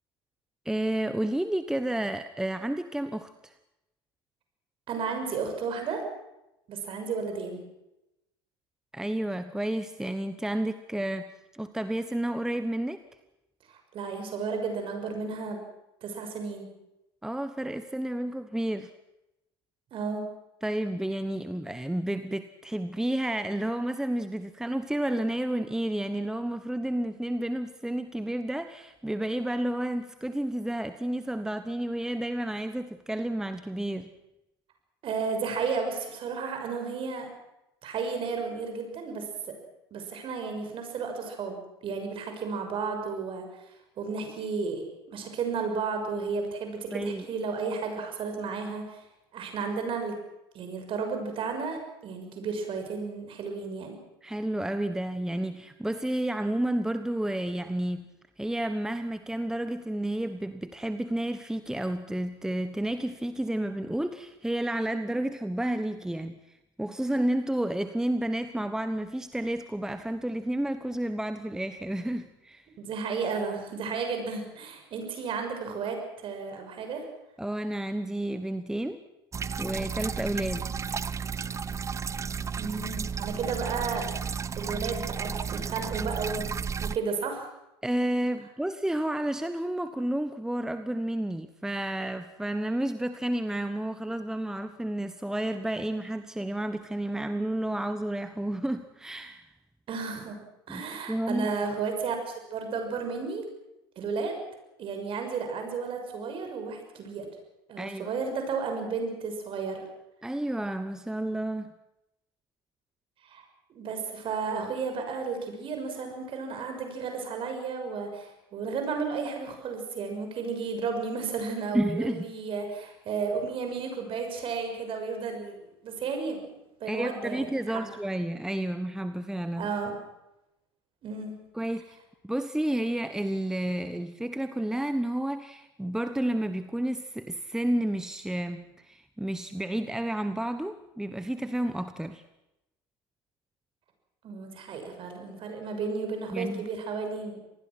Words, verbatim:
آه قوليلي كده. آه عندك كام أخت؟ انا عندي اخت واحده، بس عندي ولدين. أيوة كويس، يعني انت عندك آه أخت، طب هي سنها قريب منك؟ لا، هي صغيره جدا، اكبر منها تسع سنين. اه فرق السن بينكم كبير. اه. طيب يعني ب- بتحبيها اللي هو مثلا مش بتتخانقوا كتير ولا ناير ونقير؟ يعني اللي هو المفروض ان اتنين بينهم السن الكبير ده بيبقى ايه بقى، اللي هو انت اسكتي انت زهقتيني صدعتيني، وهي دايما عايزة تتكلم مع الكبير. آه، دي حقيقه. بصي، بصراحه انا وهي حقيقي نير ونير جدا، بس بس احنا يعني في نفس الوقت صحاب، يعني بنحكي مع بعض و... وبنحكي مشاكلنا لبعض، وهي بتحب تيجي تحكي لي كويس. لو اي حاجه حصلت معاها. احنا عندنا ال... يعني الترابط بتاعنا يعني كبير شويتين، حلوين يعني. حلو قوي ده. يعني بصي هي عموما برضو آه، يعني هي مهما كان درجة ان هي ب- بتحب تناير فيكي او ت- ت- تناكف فيكي زي ما بنقول، هي لا على قد درجة حبها ليكي يعني. وخصوصا ان انتوا اتنين بنات مع بعض، مفيش تلاتكوا بقى، فانتوا الاتنين مالكوش غير بعض في الاخر. دي حقيقة، دي حقيقة جدا. انتي عندك اخوات آه، او حاجة؟ اه انا عندي بنتين وثلاث اولاد. مم، على كده بقى الولاد بقى بيتخانقوا بقى و- وكده، صح؟ أه بصي هو علشان هما كلهم كبار اكبر مني ف... فانا مش بتخانق معاهم، هو خلاص بقى معروف ان الصغير بقى ايه، محدش يا جماعة بيتخانق معاه، اعملوا له اللي هو عاوزه وريحوه. انا هم. اخواتي علشان برضه اكبر مني الولاد. يعني عندي لا عندي ولد صغير وواحد كبير. آه، ايوه. الصغير ده توأم البنت الصغيرة. ايوه ما شاء الله. بس فاخويا بقى الكبير مثلا ممكن وانا قاعده يجي يغلس عليا و... ومن غير ما اعمل له اي حاجه خالص، يعني ممكن يجي يضربني مثلا او يقول لي آه، قومي اعملي كوبايه شاي كده ويفضل. بس يعني هي بموده بطريقة يعني هزار محبه. شوية، ايوه محبة فعلا. اه. أمم. كويس. بصي هي ال- الفكرة كلها ان هو برضو لما بيكون الس- السن مش مش بعيد قوي عن بعضه، بيبقى فيه تفاهم اكتر. اه، دي حقيقه فعلا. الفرق ما بيني وبين اخويا يعني الكبير حوالي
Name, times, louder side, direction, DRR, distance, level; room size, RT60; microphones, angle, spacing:
voice 1, 0.6-3.5 8.9-13.0 17.2-18.9 20.6-34.1 46.9-47.2 54.2-58.0 58.4-72.7 77.4-79.0 79.6-80.6 87.8-99.5 100.7-100.8 101.1-101.5 107.8-108.1 110.2-111.7 121.7-122.3 126.9-129.7 131.5-132.0 132.2-142.2 146.3-146.6, right 1 dB, 5° right, 10 dB, 1.1 m, -31 dB
voice 2, 4.9-6.0 6.7-7.6 13.7-15.6 16.0-16.7 19.9-20.2 35.0-37.3 37.8-39.5 39.9-43.4 44.0-49.0 49.3-50.2 50.5-54.0 72.8-77.0 82.6-84.1 84.6-87.5 99.9-100.4 100.7-103.5 104.0-104.4 104.8-107.3 107.7-109.8 113.2-113.4 113.7-126.4 126.8-127.9 129.6-129.9 131.0-131.3 144.2-147.4, right 5 dB, 45° right, 5 dB, 6.3 m, -33 dB
sound 1, 79.3-87.0, right 6 dB, 25° right, 0.7 m, -33 dB
26.5 x 20.0 x 6.2 m, 0.90 s
figure-of-eight pair, 70°, 13 cm